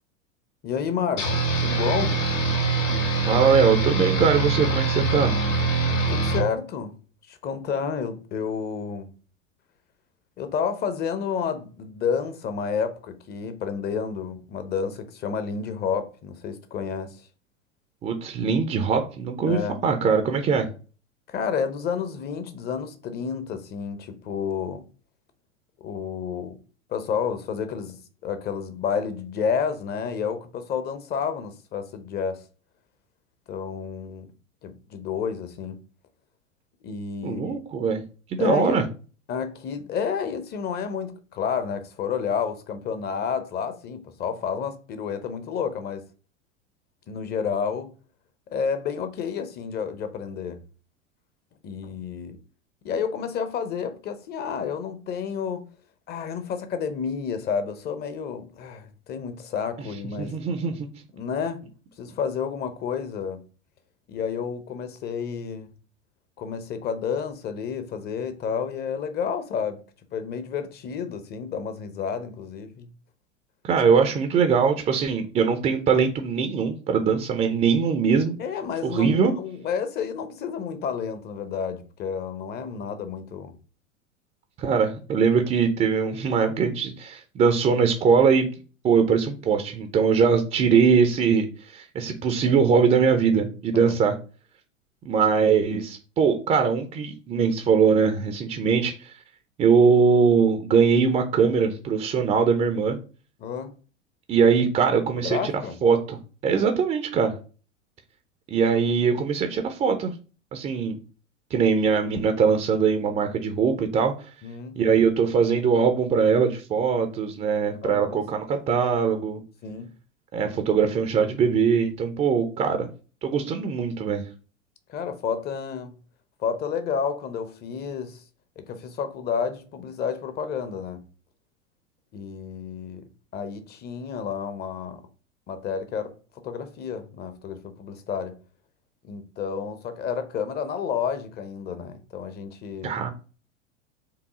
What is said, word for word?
E aí, Marco, tudo bom? Fala, Léo. Tudo bem, cara? E você, como é que você tá? Tudo certo. Deixa eu te contar, eu, eu, eu tava fazendo uma dança uma época aqui, aprendendo uma dança que se chama Lindy Hop, não sei se tu conhece. Putz, Lindy Hop? Nunca ouvi É. falar, cara. Como é que é? Cara, é dos anos vinte, dos anos trinta, assim, tipo, o pessoal fazia aqueles, aqueles bailes de jazz, né? E é o que o pessoal dançava nas festas de jazz. Então, de de dois, assim. Ô, E louco, velho. Que da É, e hora. aqui, é, e assim, não é muito claro, né? Que se for olhar os campeonatos lá, sim, o pessoal faz umas piruetas muito loucas, mas no geral é bem ok, assim, de, de aprender. E, e aí eu comecei a fazer, porque assim, ah, eu não tenho, ah, eu não faço academia, sabe? Eu sou meio, ah, tenho muito saco, e mas, né? Preciso fazer alguma coisa. E aí eu comecei. Comecei com a dança ali, fazer e tal, e é legal, sabe? Que, tipo, é meio divertido, assim, dá umas risadas, inclusive. Cara, eu acho muito legal. Tipo assim, eu não tenho talento nenhum pra dança, mas nenhum mesmo. É, mas não, Horrível. não, essa aí não precisa muito talento, na verdade, porque ela não é nada muito. Cara, eu lembro que teve um- uma época que a gente dançou na escola e, pô, eu parecia um poste. Então eu já tirei esse, esse possível hobby da minha vida, de Ah, dançar. Mas, pô, cara, um que nem se falou, né, recentemente. Eu ganhei uma câmera profissional da minha irmã. ah, E aí, cara, eu comecei a tirar fotográfica? foto. É exatamente, cara. E aí eu comecei a tirar foto. Assim, que nem minha mina tá lançando aí uma marca de roupa e tal. Hum, E aí eu tô fazendo álbum pra ela de fotos, né? Pra ela ah, colocar no catálogo. sim. É, fotografia um chá de bebê. Então, pô, cara, tô gostando muito, velho. Cara, foto é, foto é legal. Quando eu fiz, é que eu fiz faculdade de publicidade e propaganda, né? E aí tinha lá uma matéria que era fotografia, né? Fotografia publicitária. Então, só que era câmera analógica ainda, né? Então a gente, Ah,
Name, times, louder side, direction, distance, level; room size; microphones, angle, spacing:
voice 1, 0.6-2.2 6.1-7.0 7.3-9.1 10.4-17.3 19.5-19.8 21.3-24.8 25.8-26.6 26.9-32.4 33.5-34.3 34.6-35.8 36.8-37.6 38.4-38.8 39.3-46.0 47.1-47.9 48.5-50.6 51.6-52.4 52.8-55.6 56.1-60.3 61.1-61.6 62.0-63.4 64.1-65.7 66.4-69.8 70.1-72.9 78.4-83.6 93.7-94.0 103.4-103.7 105.2-105.8 114.4-114.8 117.8-118.2 119.6-119.9 124.9-125.9 126.4-128.2 128.6-131.0 132.1-133.1 133.3-135.0 135.5-136.1 136.4-138.4 139.0-142.9, left 6 dB, 25° left, 0.7 m, -30 dB
sound 1, 1.2-6.4, right 3 dB, 70° left, 2.2 m, -24 dB
voice 2, 3.3-5.3 18.0-20.7 37.2-38.0 38.3-38.8 60.2-60.9 73.6-78.4 78.8-79.4 84.6-88.5 88.8-94.1 95.1-98.9 99.6-103.0 104.3-106.2 106.4-107.3 108.5-110.1 110.5-111.0 111.5-114.1 114.8-119.4 120.3-122.9 123.2-124.2 142.8-143.1, right 6 dB, 20° right, 0.5 m, -21 dB
4.8 x 2.7 x 3.7 m
figure-of-eight pair, 90°, 39 cm